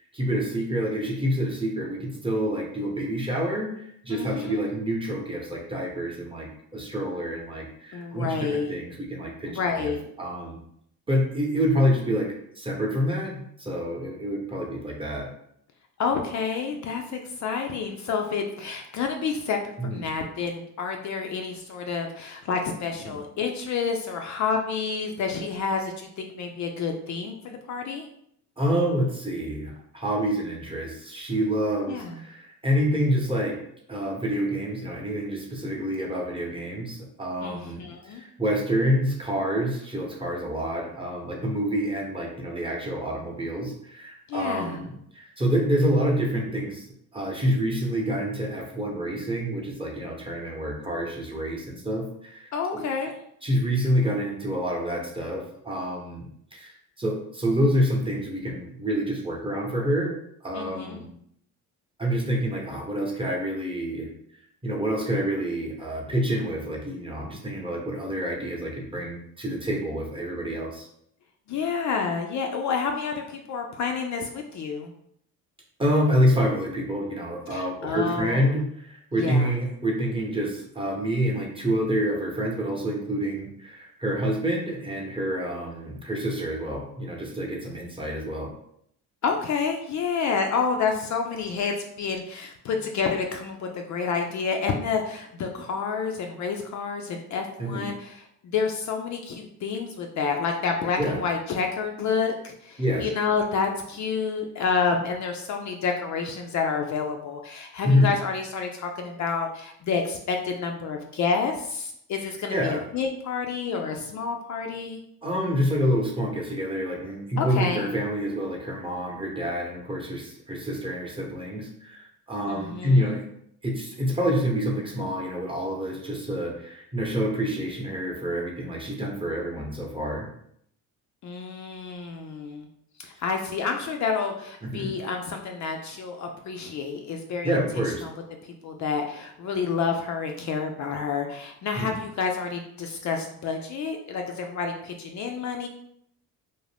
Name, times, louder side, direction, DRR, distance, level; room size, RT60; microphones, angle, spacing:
voice 1, 0.1-6.5 6.7-9.9 10.2-10.6 11.1-15.3 19.8-20.1 23.0-23.2 28.6-33.6 33.9-46.9 47.1-52.8 53.4-56.2 56.5-61.1 62.0-64.1 64.6-70.9 75.8-88.5 97.6-97.9 101.0-101.2 102.8-103.1 107.8-108.1 112.5-112.8 115.2-123.2 123.6-130.3 134.6-134.9 137.4-138.0 141.7-142.0, equal, 15° right, -2 dB, 0.8 m, -27 dB
voice 2, 4.1-4.6 7.9-8.7 9.5-10.0 16.0-28.1 31.9-32.2 37.4-38.2 44.3-44.8 52.5-53.1 60.5-61.0 71.5-74.9 77.5-78.5 79.2-79.5 89.2-115.0 117.4-117.9 122.5-123.2 131.2-132.7 133.0-137.6 138.0-138.1 138.4-145.7, left 5 dB, 50° left, 3 dB, 0.4 m, -29 dB
2.5 x 2.1 x 3.3 m, 0.71 s
supercardioid pair, 75°, 37 cm